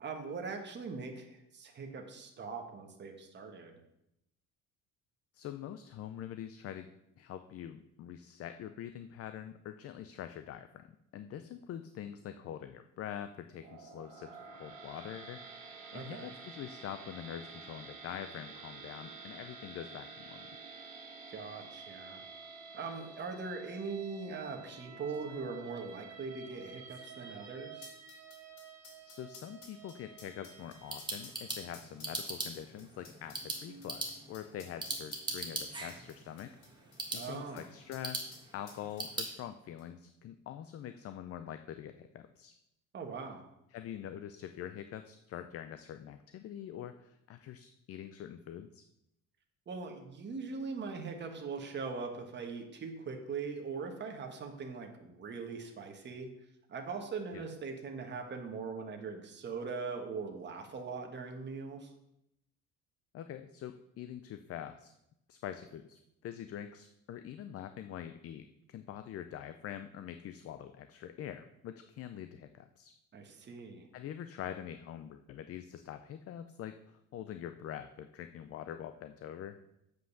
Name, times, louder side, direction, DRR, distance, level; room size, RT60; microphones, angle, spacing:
voice 1, 0.0-3.7 15.9-16.3 21.3-22.2 22.7-27.9 37.1-37.6 42.9-43.4 49.7-56.3 56.7-61.9 73.1-73.9, right 4 dB, 30° right, 3 dB, 1.4 m, -41 dB
voice 2, 5.3-6.9 7.2-10.9 11.1-15.4 15.9-20.5 29.1-36.5 37.1-42.5 43.7-48.8 57.3-57.4 63.1-64.9 65.3-72.9 73.9-79.6, left 10 dB, 45° left, 9 dB, 0.5 m, -45 dB
sound 1, 13.6-31.8, right 4 dB, 90° right, 2.0 m, -50 dB
sound 2, 22.4-22.5 22.7-23.2 23.9-24.0 25.0-37.7 37.9-38.0 38.3-39.5 39.8-39.9, left 4 dB, 65° left, 3.1 m, -56 dB
sound 3, 30.6-39.3, right 2 dB, 15° right, 1.6 m, -41 dB
7.8 x 5.3 x 6.7 m, 0.83 s
cardioid pair, 135°, 34 cm